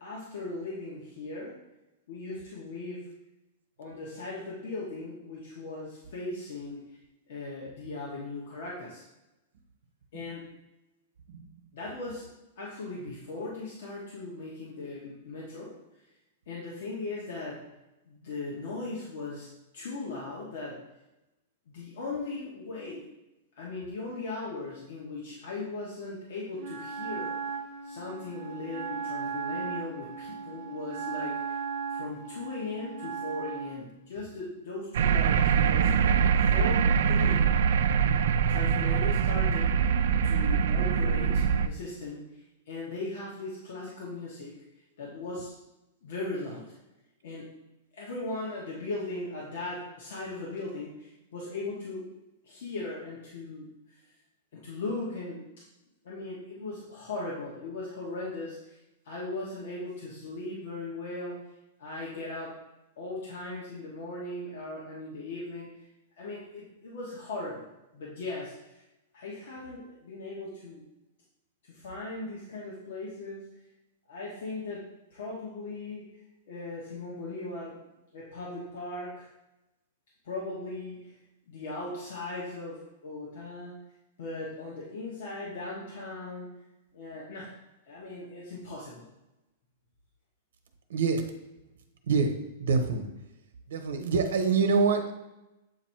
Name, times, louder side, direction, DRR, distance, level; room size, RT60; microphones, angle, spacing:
voice 1, 0.0-1.6 2.1-3.1 3.8-7.0 7.3-9.0 10.1-10.5 11.7-15.8 16.5-17.7 18.1-20.8 21.7-23.0 23.6-27.3 27.8-31.6 31.9-36.2 36.5-37.5 38.5-39.8 40.2-42.2 42.7-44.6 45.0-45.5 46.0-46.8 47.2-47.5 47.9-52.1 52.4-54.0 54.5-55.6 56.0-58.8 59.0-61.4 61.8-62.6 63.0-65.7 66.2-67.6 67.9-68.8 69.1-70.8 71.6-73.5 74.1-76.2 76.5-77.8 78.1-79.3 80.2-81.2 81.5-83.8 84.2-86.6 86.9-87.5 87.9-89.1, left 2 dB, 60° left, -5 dB, 1.3 m, -38 dB
Wind instrument woodwind instrument, 26.6-33.8, right 6 dB, 35° right, 0.7 m, -36 dB
sound 1, 34.9-41.7, right 7 dB, 60° right, 0.3 m, -24 dB
voice 2, 90.9-91.3 92.1-92.3 92.6-93.1 93.7-95.1, right 4 dB, 85° right, 6 dB, 0.9 m, -25 dB
7.9 x 2.7 x 4.5 m, 0.98 s
supercardioid pair, 180°, 0 cm